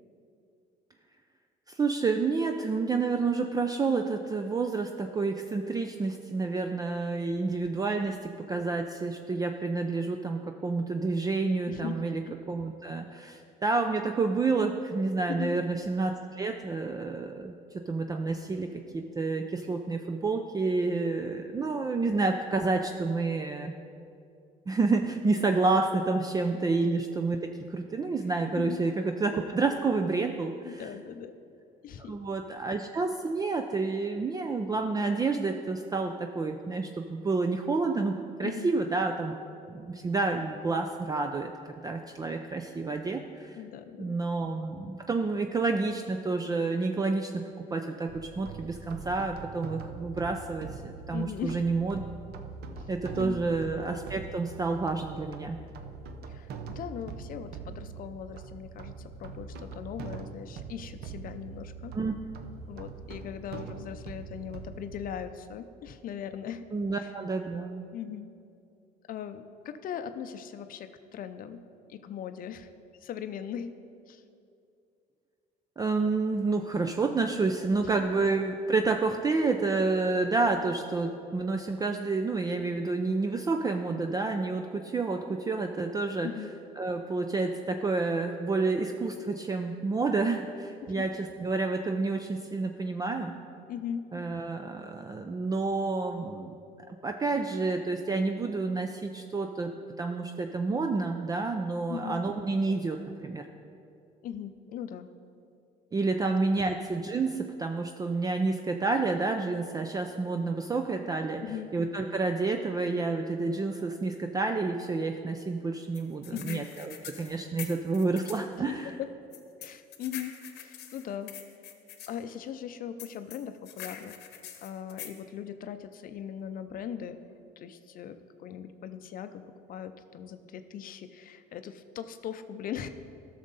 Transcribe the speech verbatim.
Слушай, нет, у меня, наверно, уже прошел этот возраст такой эксцентричности, наверно, и индивидуальности показать, что я принадлежу там к какому-то движению там или какому-то Да, у меня такое было, к не знаю, Мгм. наверно, в семнадцать лет, э, чё-то мы там носили какие-то кислотные футболки, э, ну, не знаю, показать, что мы не согласны там с чем-то или что мы такие крутые. Ну, не знаю, Мгм. короче, какой-то такой подростковый бред был. Да-да-да. Вот, а щас нет, и мне главное одежда- это стало такой, знаешь, чтобы было не холодно, ну, Мгм. красиво, да, там, м, всегда глаз радует, когда человек красиво одет. Да-да-да. Но, м, потом экологично тоже, не экологично покупать вот так вот шмотки без конца, а потом их выбрасывать, потому что Мгм. уже не модно. Это Мгм. тоже аспект, он стал важен для меня. Да, ну, все вот в подростковом возрасте, мне кажется, пробуют что-то новое, знаешь, ищут себя немножко. Мгм. Вот, и когда уже взрослеют, они вот определяются, наверное. Да-да-да. Мгм. А, как ты относишься вообще к трендам и к моде современной? Эм, ну, хорошо отношусь. Ну, как бы прет-а-порter- это, да, то, что мы носим каждый, ну, я имею в виду не не высокая мода, да, не haute couture. Haute couture- это тоже, Мгм. э, получается такое более искусство, чем мода. Я, честно говоря, в этом не очень сильно понимаю. Мгм. Э, но, м, опять же, то есть я не буду носить что-то, потому что это модно, да, но Мгм. оно мне не идет, например. Мгм. Ну да. Или там Это менять джинсы, потому что у меня низкая талия, да, джинсы, а щас модно высокая талия. Мгм. И вот только ради этого я вот эти джинсы с низкой талией, и всё, я их носить больше не буду. Нет, я уже, конечно, из этого выросла. Мгм. Ну да. А сейчас же еще куча брендов популярных, а, и вот люди тратятся именно на бренды. То есть, э, какой-нибудь "Баленсиага" покупают там за две тысячи, эту толстовку, блин.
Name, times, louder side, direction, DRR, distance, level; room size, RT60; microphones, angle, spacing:
voice 1, 1.7-12.2 12.5-23.7 24.7-30.9 32.1-39.4 39.7-43.6 44.0-50.8 51.1-52.0 52.9-55.6 61.9-62.1 66.7-67.8 75.8-86.3 86.8-93.3 94.1-96.5 96.9-99.7 100.0-103.5 105.9-111.4 111.7-118.9, right 3 dB, 20° right, 5 dB, 0.4 m, -29 dB
voice 2, 15.3-15.6 28.6-28.9 30.6-31.4 31.8-32.1 38.4-38.7 43.6-44.2 51.1-51.6 52.8-52.9 53.1-53.4 56.3-62.0 62.7-66.7 67.0-67.1 67.9-68.3 69.1-71.6 71.9-72.7 73.0-73.7 74.1-74.2 77.8-77.9 86.2-86.5 90.8-91.1 93.7-94.0 101.9-102.2 104.2-105.1 106.2-106.4 106.7-106.8 111.4-111.7 116.3-116.7 118.7-119.1 119.6-121.4 122.1-127.2 127.6-129.4 129.7-132.9, left 9 dB, 55° left, 10 dB, 0.5 m, -39 dB
sound 1, 48.1-65.3, right 5 dB, 70° right, 0.6 m, -43 dB
sound 2, 115.9-118.5 119.3-122.1 123.0-125.2, left 10 dB, 75° left, 0.9 m, -44 dB
12.5 x 6.5 x 4.0 m, 2.5 s
cardioid pair, 110°, 17 cm